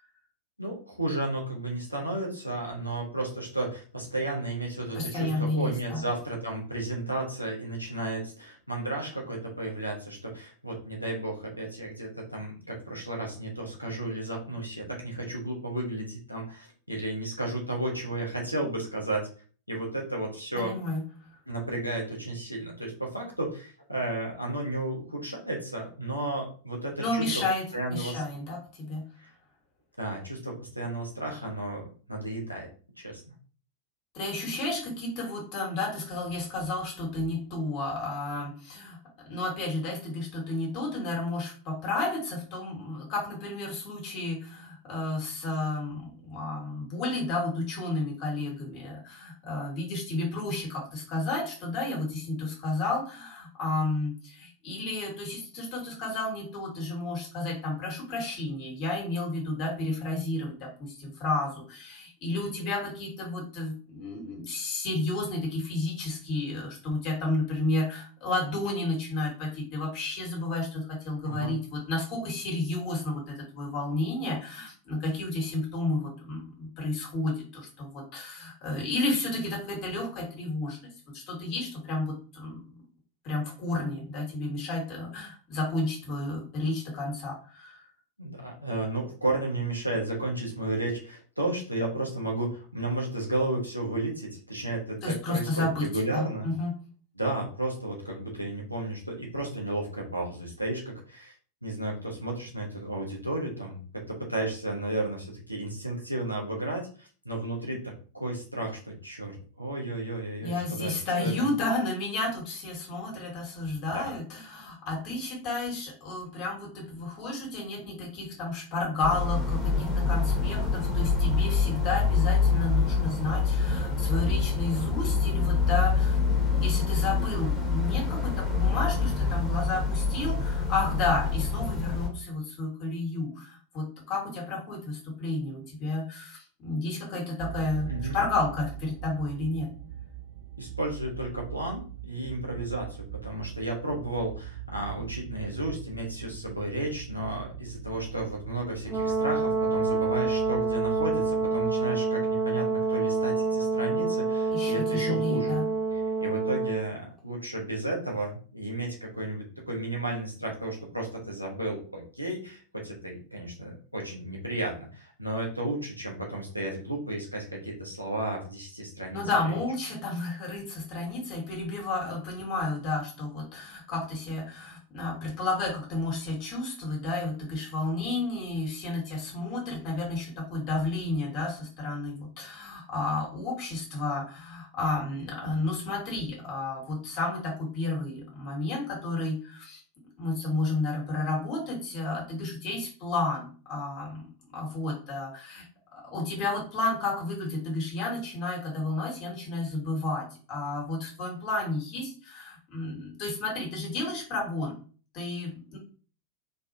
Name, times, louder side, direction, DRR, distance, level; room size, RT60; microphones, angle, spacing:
voice 1, 0.6-19.3 19.7-20.8 21.5-27.4 27.7-28.2 29.2-29.3 30.0-32.7 33.0-33.2 71.2-71.5 88.2-96.5 97.1-101.3 101.6-111.5 113.9-114.1 137.9-138.2 140.6-155.5 156.2-169.2 169.5-169.6 185.4-185.5, right 2 dB, 90° right, -1 dB, 1.3 m, -33 dB
voice 2, 4.9-6.0 20.5-21.0 27.0-29.0 34.1-39.0 39.3-80.8 81.1-82.6 83.2-87.9 95.0-95.9 96.1-96.7 110.4-126.2 126.4-139.7 154.5-155.7 169.1-189.8 190.2-195.7 195.9-204.8 205.1-205.8, left 2 dB, 40° left, 0 dB, 1.9 m, -32 dB
sound 1, 119.0-132.1, left 5 dB, 10° left, 1.8 m, -26 dB
sound 2, 137.4-151.8, right 11 dB, 55° right, 0.5 m, -41 dB
Brass instrument, 148.9-156.9, right 4 dB, 15° right, 1.3 m, -27 dB
4.0 x 3.5 x 2.8 m, 0.40 s
figure-of-eight pair, 90°, 0 cm